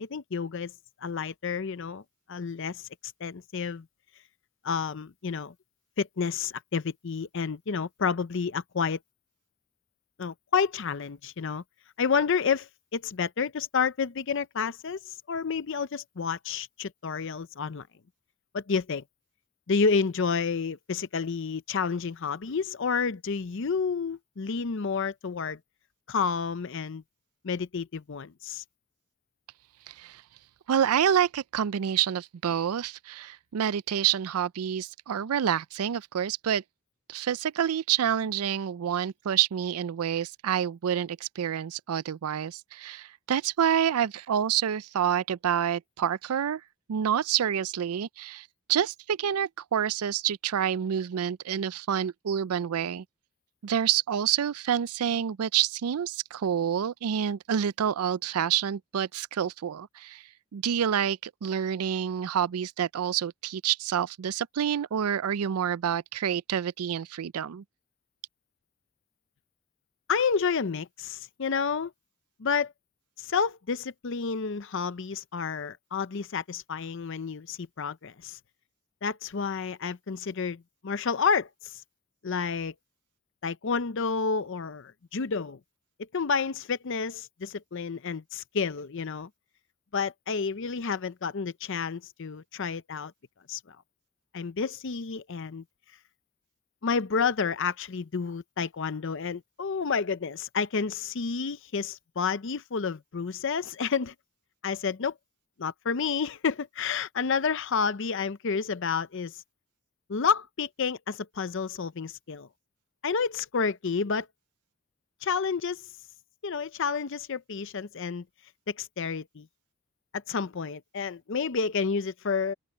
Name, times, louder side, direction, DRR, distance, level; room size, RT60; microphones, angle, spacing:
voice 1, 0.0-0.7 1.0-2.0 2.3-2.9 3.2-3.8 4.6-5.5 6.0-9.0 10.2-11.6 12.0-17.9 18.5-19.0 19.7-25.6 26.1-27.0 27.4-28.6 70.1-71.9 72.4-72.7 73.2-78.4 79.0-81.8 82.2-82.7 83.4-85.6 86.1-89.3 89.9-93.1 93.5-93.8 94.3-95.6 96.8-104.1 104.6-105.1 105.6-109.4 110.1-112.5 113.0-114.3 115.2-115.8 116.4-118.2 118.7-119.5 120.1-122.5, left 5 dB, 55° left, 0.6 m, -30 dB
voice 2, 29.9-30.2 30.7-36.6 37.1-46.6 46.9-53.0 53.6-60.2 60.5-67.6, right 9 dB, 85° right, 0.4 m, -28 dB
open air
head